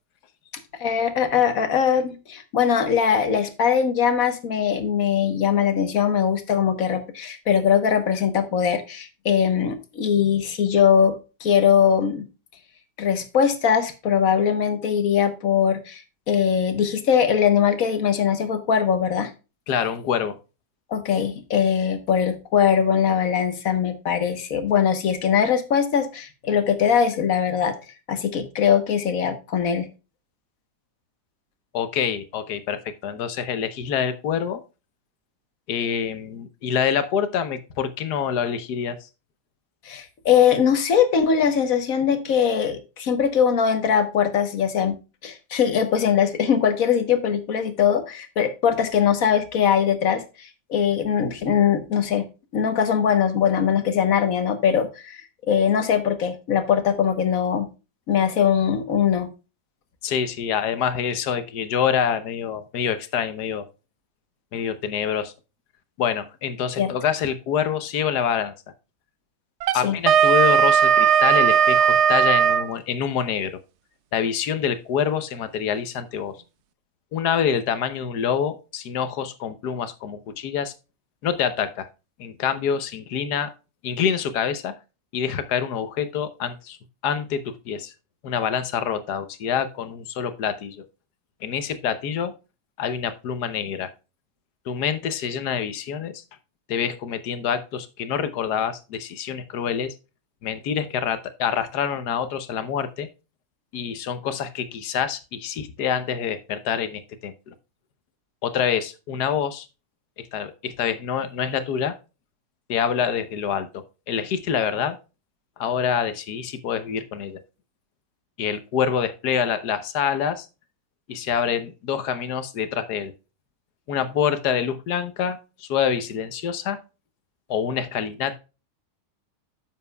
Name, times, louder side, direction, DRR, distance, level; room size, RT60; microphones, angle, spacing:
voice 1, 0.8-12.3 13.0-16.0 16.3-19.3 20.9-27.7 28.1-29.9 39.8-52.3 52.5-55.2 55.5-57.7 58.1-59.3 66.8-66.9 69.8-70.0, left 8 dB, 60° left, 9 dB, 1.4 m, -21 dB
voice 2, 19.7-20.4 31.7-34.6 35.7-39.0 60.0-63.7 64.5-65.3 66.0-68.5 69.7-73.6 74.1-76.4 77.1-80.7 81.2-81.9 82.2-83.5 83.8-84.7 85.1-86.8 87.0-87.9 88.2-90.8 91.4-92.3 92.8-93.9 94.7-96.2 96.7-99.9 100.4-103.1 103.7-107.5 108.4-109.7 110.2-111.9 112.7-115.0 115.6-117.4 118.4-120.5 121.1-123.1 123.9-126.8 127.5-128.4, left 8 dB, 75° left, 12 dB, 1.4 m, -26 dB
Wind instrument woodwind instrument, 69.6-72.7, right 8 dB, 75° right, 0.6 m, -17 dB
9.7 x 7.4 x 2.2 m, 0.30 s
omnidirectional pair, 1.8 m